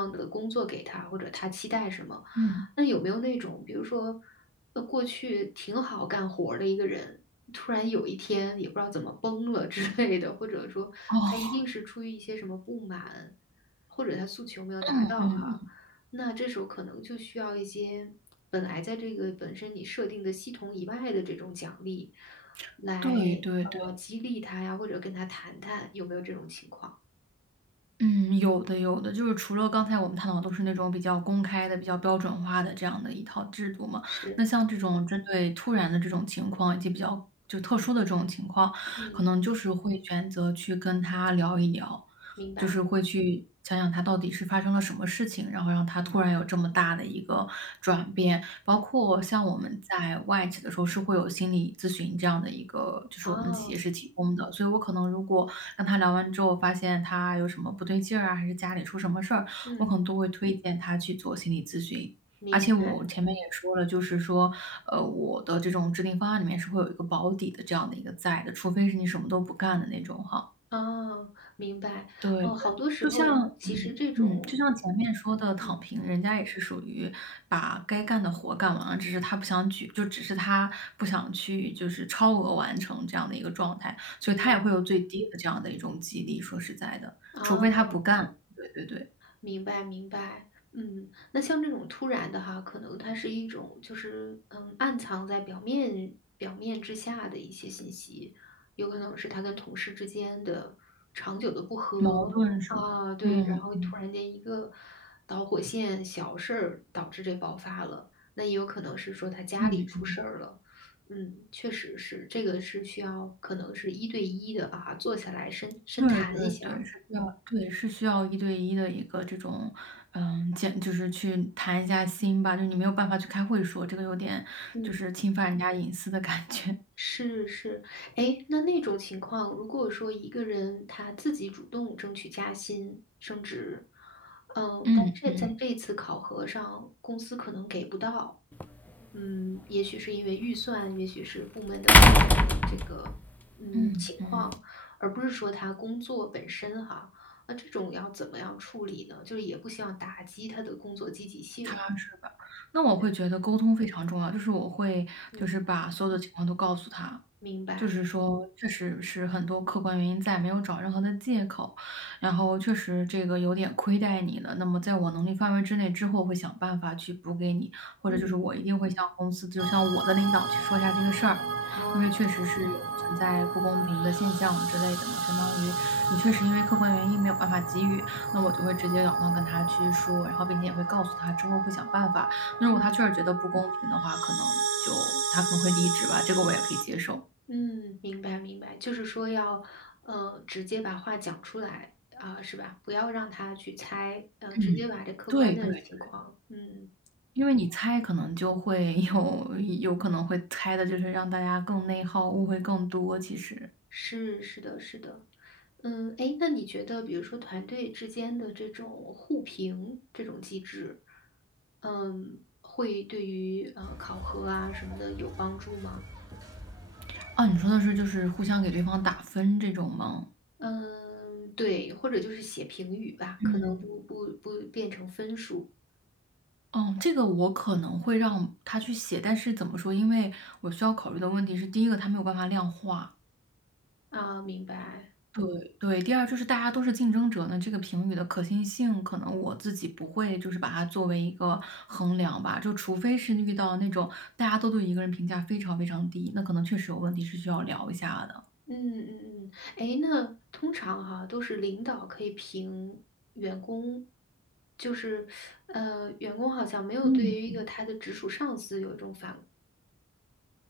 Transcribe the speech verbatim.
样的工作给他，或者他期待什么。嗯。那有没有那种，比如说，呃，过去挺好干活儿的一个人，突然有一天也不知道怎么崩了之类的，或者说他一定哦。是出于一些什么不满，或者他诉求没有达嗯到哈，嗯嗯。那这时候可能就需要一些本来在这个本身你设定的系统以外的这种奖励，来，对对呃，对。激励他呀，或者跟他谈谈，有没有这种情况？嗯，有的有的。就是除了刚才我们探讨都是那种比较公开的、比较标准化的这样的一套制度嘛。那是。像这种针对突然的这种情况，以及比较就特殊的这种情况，可嗯。能就是会选择去跟他聊一聊。就明白。是会去想想他到底是发生了什么事情，然后让他突然有这么大的一个转变。包括像我们在外企的时候是会有心理咨询这样的一个就是我们企业哦。是提供的。所以我可能如果跟他聊完之后，发现他有什么不对劲儿啊，还是家里出什么事儿，我可嗯。能都会推荐他去做心理咨询。而且我明白。前面也说了，就是说，呃，我的这种制定方案里面是会有一个保底的这样的一个在的，除非是你什么都不干的那种哈。哦，明白。哦，对对，好多时候就像其实这嗯嗯，就种像前面说的躺嗯。平，人家也是属于把该干的活干完了，只是他不想举就只是他不想去就是超额完成这样的一个状态，所以他也会有最低的这样的一种激励，说实在的，除非他不哦。干，对对对。明白明白。嗯，那像这种突然的哈，可能它是一种就是，嗯，暗藏在表面表面之下的一些信息。有可能是他跟同事之间的长久的不矛和，盾是吧？啊，对，然后突嗯嗯。然间一个导火线，小事儿导致这爆发了。那也有可能是说他家里出事嗯嗯。儿了。嗯，确实是，这个是需要可能是一对一的啊，坐下来深深对谈一对对，下儿。是需要对，是需要一对一的一个这种，嗯，见就是去谈一下心吧，就你没有办法去开会说，这个有点就嗯。是侵犯人家隐私的感觉。是是。诶，那那种情况，如果说一个人他自己主动争取加薪、升职，嗯，但这在嗯嗯。这次考核上，公司可能给不到。嗯，也许是因为预算，也许是部门的这个，嗯，嗯嗯。情况，而不是说他工作本身哈。那这种要怎么样处理呢？就是也不希望打击他的工作积极性。他是吧，那我会觉得沟通非常重要，就是我会就嗯。是把所有的情况都告诉他。就明白。是说确实是很多客观原因在，没有找任何的借口。然后确实这个有点亏待你了，那么在我能力范围之内，之后会想办法去补给你。或者就是嗯。我一定会向公司就向我的领导去说一下这个事儿。因为确实是有存在不公平的现象之类的嘛，相当于你确实因为客观原因没有办法给予，那我就会直截了当跟他去说，然后并且也会告诉他之后会想办法。那如果他确实觉得不公平的话，可能就他可能会离职吧，这个我也可以接受。嗯，明白明白。就是说要，呃，直接把话讲出来，啊，是吧？不要让他去猜，呃，直接嗯，把这客观的对对对。情况嗯。因为你猜可能就会有有可能会猜的就是让大家更内耗，误会更多，其实。是，是的是的。嗯，诶，那你觉得比如说团队之间的这种互评这种机制，嗯，会对于，呃，考核啊什么的有帮助吗？啊，你说的是就是互相给对方打分这种吗？嗯，对，或者就是写评语吧，可能嗯。不不不变成分数。哦，这个我可能会让他去写，但是怎么说，因为我需要考虑的问题是第一个他没有办法量化。啊，明白。对对，第二就是大家都是竞争者呢，这个评语的可信性，可能我自己不会就是把它作为一个衡量吧。就除非是遇到那种大家都对一个人评价非常非常低，那可能确实有问题是需要聊一下的。嗯嗯嗯。诶，那通常哈，都是领导可以评员工，就是，呃，员工好像没有对于一个嗯嗯。他的直属上司有一种反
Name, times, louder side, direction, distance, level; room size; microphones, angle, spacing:
voice 1, 0.0-4.3 4.9-7.1 7.5-13.3 13.9-15.5 16.1-18.1 18.5-26.9 34.1-34.4 39.0-39.2 42.4-42.8 49.0-49.2 53.2-53.8 59.6-59.9 62.4-62.9 70.7-73.3 73.6-74.6 75.6-75.8 84.3-84.6 87.3-88.0 89.4-90.4 90.7-96.1 96.4-100.7 101.1-102.3 102.7-108.0 108.4-116.8 124.7-125.0 127.0-138.3 139.1-143.1 143.6-151.8 153.0-153.1 155.3-155.5 157.4-157.9 168.1-168.3 171.8-172.3 182.7-183.0 187.5-191.8 192.1-195.7 196.0-196.9 203.9-211.2 211.8-212.4 212.6-216.0 220.6-225.6 234.1-235.0 248.7-250.3 250.6-253.0 253.4-254.0 254.8-259.4, left 1 dB, 55° left, 3.1 m, -34 dB
voice 2, 11.1-11.6 14.8-15.5 22.6-22.7 23.0-23.9 28.0-37.2 37.5-42.3 42.6-43.4 43.6-62.1 62.5-70.4 72.2-72.7 73.0-87.1 87.4-88.3 88.6-89.1 102.0-102.8 103.2-103.9 109.6-110.1 116.0-116.8 117.1-126.8 134.8-135.5 143.7-144.5 151.6-157.2 157.8-171.4 171.7-187.2 194.5-194.8 195.3-195.8 197.4-203.7 217.1-220.2 223.4-223.7 226.7-233.1 235.3-248.4 257.0-257.6, right 2 dB, 65° right, 1.8 m, -28 dB
sound 1, 138.6-138.7 141.9-143.2 144.5-144.6, left 1 dB, 10° left, 0.6 m, -18 dB
sound 2, 169.6-186.8, right 5 dB, 90° right, 1.2 m, -30 dB
sound 3, 213.8-219.2, equal, 20° right, 2.8 m, -44 dB
8.4 x 6.0 x 5.3 m
head